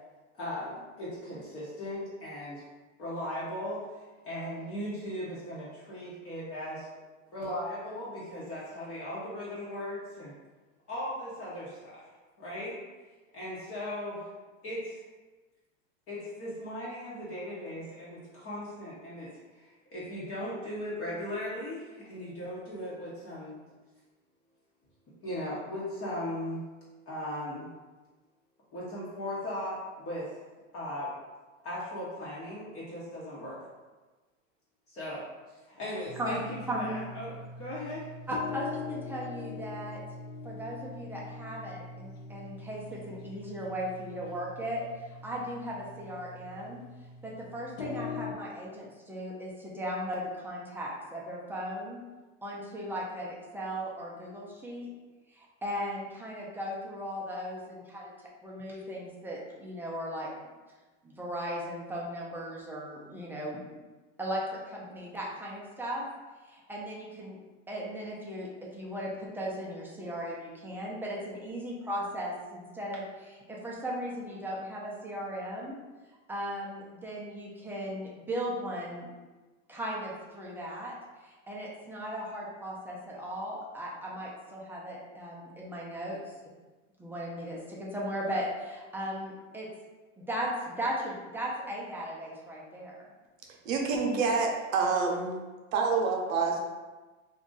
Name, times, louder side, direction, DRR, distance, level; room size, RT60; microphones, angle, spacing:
voice 1, 0.4-2.6 3.0-6.9 7.3-10.3 10.9-12.1 12.4-12.8 13.3-14.3 14.6-15.0 16.1-23.5 25.2-26.6 27.1-27.7 28.7-29.8 30.0-30.3 30.7-31.1 31.6-33.6 34.9-35.2 35.8-38.0, left 1 dB, 35° left, -8 dB, 0.9 m, -38 dB
sound 1, 36.1-48.3, left 4 dB, 50° left, 0.5 m, -42 dB
voice 2, 36.2-37.1 38.3-40.0 40.4-46.8 47.2-52.0 52.4-54.9 55.3-58.1 58.4-60.3 61.0-63.6 64.2-66.0 66.4-67.4 67.7-75.8 76.3-79.1 79.7-80.9 81.2-86.3 87.0-89.7 90.2-93.1, equal, 5° right, -4 dB, 0.4 m, -37 dB
voice 3, 93.4-95.4 95.7-96.6, right 4 dB, 85° right, 0 dB, 0.7 m, -27 dB
2.6 x 2.3 x 3.8 m, 1.2 s
hypercardioid pair, 115°, 38 cm